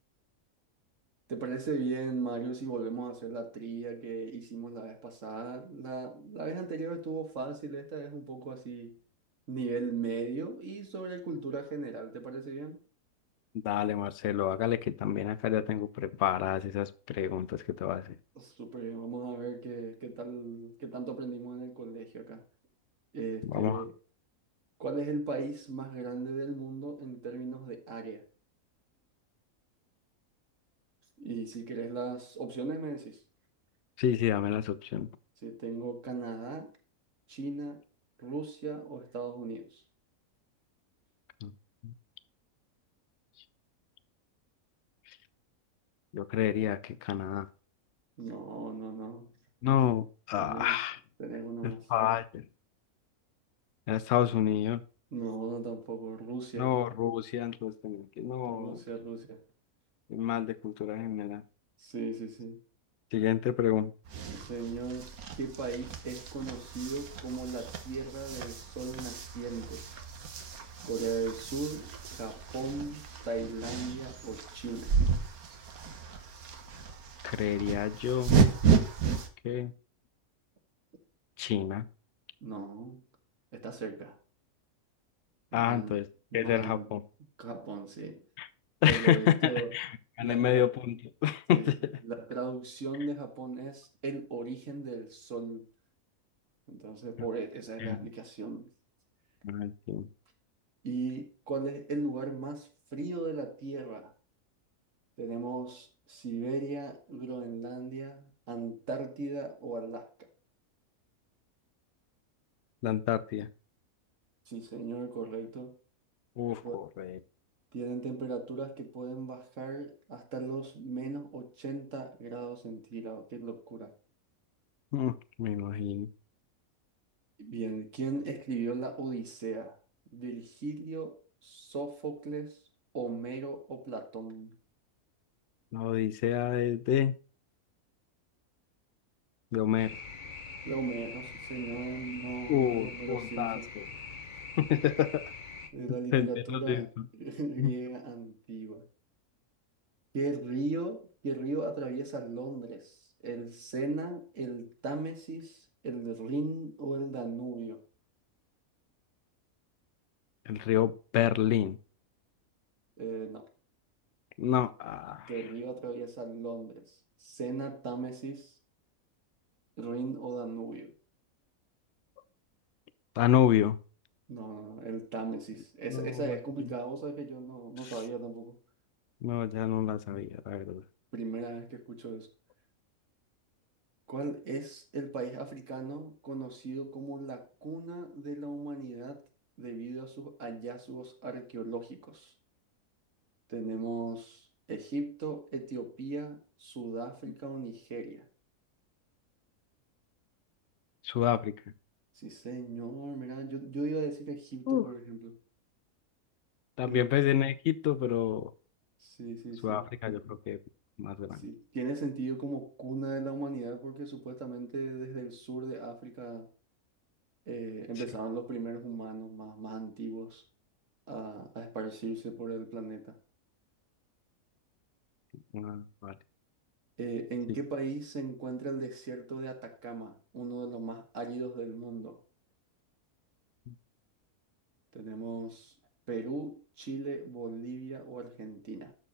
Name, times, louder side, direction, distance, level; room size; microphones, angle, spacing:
voice 1, 1.3-9.0 9.5-12.8 18.4-22.4 23.1-23.9 24.8-28.2 31.2-33.2 35.4-36.7 37.3-37.8 38.2-39.8 48.2-49.3 49.9-50.0 50.4-50.8 51.2-51.9 55.1-56.7 58.4-59.4 61.8-62.6 64.3-69.8 70.8-74.9 82.4-83.0 83.5-84.2 85.5-86.0 86.3-86.9 87.4-88.2 88.8-89.7 90.2-90.7 91.5-91.7 92.0-95.7 96.7-98.7 100.8-104.1 105.2-110.1 114.5-115.8 116.6-116.8 117.7-123.9 127.4-129.8 130.1-131.2 131.4-132.6 132.9-134.6 140.7-143.7 145.7-146.9 147.1-148.9 150.1-153.0 153.2-157.8 163.0-163.5 165.3-168.5 169.8-170.9 174.3-178.6 181.1-182.3 184.1-189.2 189.6-192.3 193.5-198.3 202.2-205.4 206.9-207.1 209.0-209.9 211.3-216.5 217.5-220.4 221.1-223.2 227.0-232.2 234.9-235.7 236.1-238.9, right 4 dB, 60° right, 1.8 m, -37 dB
voice 2, 13.6-18.2 23.4-23.8 34.0-35.1 41.4-41.5 41.8-41.9 46.1-47.5 49.6-51.0 51.6-52.5 53.9-54.8 56.6-58.8 60.1-61.4 63.1-63.9 77.2-78.4 79.4-79.7 81.4-81.9 85.5-86.0 86.3-87.0 88.4-88.5 88.8-89.9 90.2-91.8 97.8-98.1 99.4-100.1 112.8-113.5 116.4-117.2 124.9-126.1 135.7-137.1 139.5-140.0 142.5-143.9 144.6-145.3 146.1-147.1 147.6-147.7 160.5-161.8 164.4-165.3 173.2-173.8 175.9-176.7 177.9-178.0 179.2-180.8 201.0-201.5 204.7-204.9 206.8-208.5 209.6-210.6 211.0-211.5 225.5-226.1 233.7-233.8, left 11 dB, 60° left, 0.8 m, -29 dB
sound 1, 64.0-79.3, right 6 dB, 75° right, 1.6 m, -32 dB
sound 2, 139.8-145.7, left 4 dB, 35° left, 1.0 m, -44 dB
12.5 x 4.5 x 5.2 m
omnidirectional pair, 1.5 m